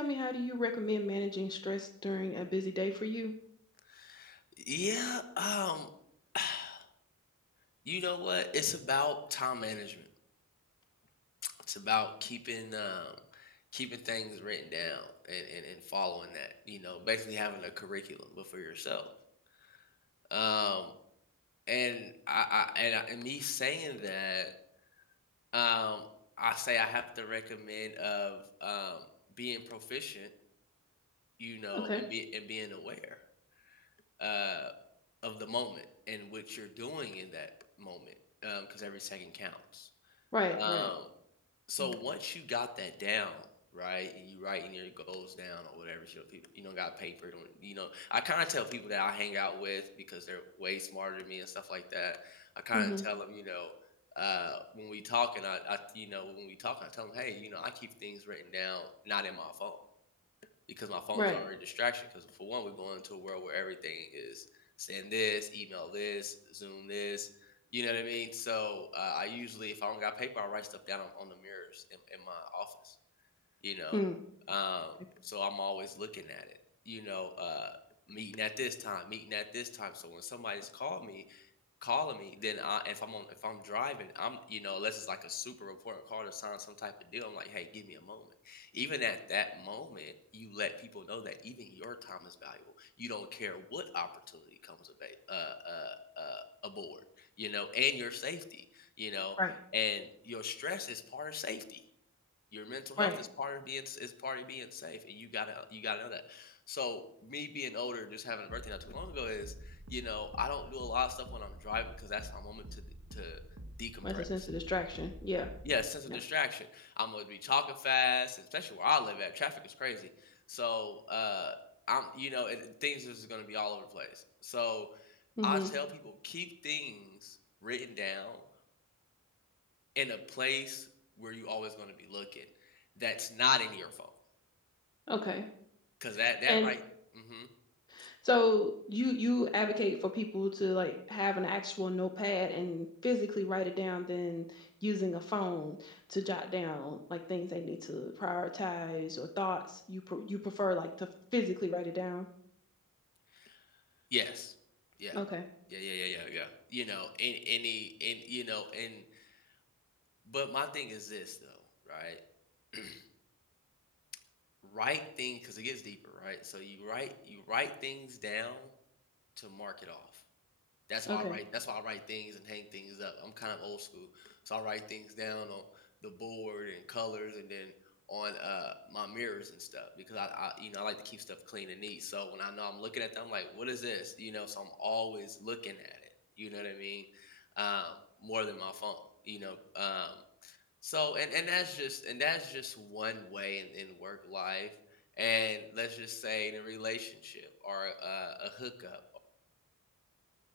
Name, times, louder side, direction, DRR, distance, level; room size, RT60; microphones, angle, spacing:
voice 1, 0.0-3.3 31.7-32.0 40.3-40.9 41.8-41.9 52.7-53.0 61.1-61.4 73.9-74.2 99.4-99.5 103.0-103.2 114.0-115.5 125.4-125.7 135.1-135.5 136.5-136.7 137.9-152.3 155.1-155.4 171.1-171.4, left 2 dB, 20° left, 6 dB, 0.9 m, -34 dB
voice 2, 3.9-5.9 6.3-6.9 7.8-10.0 11.4-19.1 19.6-19.8 20.3-20.9 21.7-24.5 25.5-26.0 26.4-29.1 29.4-30.3 31.4-33.2 33.7-33.8 34.2-34.7 35.2-37.5 37.8-38.1 38.4-39.9 40.5-41.1 41.7-43.5 43.7-53.7 54.2-59.8 60.8-64.5 64.8-73.0 73.6-74.0 74.5-75.0 75.2-76.5 76.9-77.8 78.1-81.5 81.8-99.4 99.7-101.8 102.5-113.4 113.8-114.5 115.6-121.6 121.9-125.1 125.4-127.4 127.6-128.4 130.0-130.9 131.2-134.1 136.0-136.8 137.1-137.5 153.3-153.6 154.1-154.5 155.0-155.2 155.7-159.4 160.2-161.6 161.9-162.2 162.7-163.0 164.6-168.7 169.4-170.2 170.9-177.7 178.1-186.1 186.4-189.0 189.2-190.1 190.4-190.6 190.8-194.7 195.2-199.2, left 5 dB, 45° left, 10 dB, 1.3 m, -37 dB
sound 1, 108.5-115.9, right 1 dB, 70° right, 1.5 m, -48 dB
19.0 x 13.5 x 4.8 m, 0.71 s
head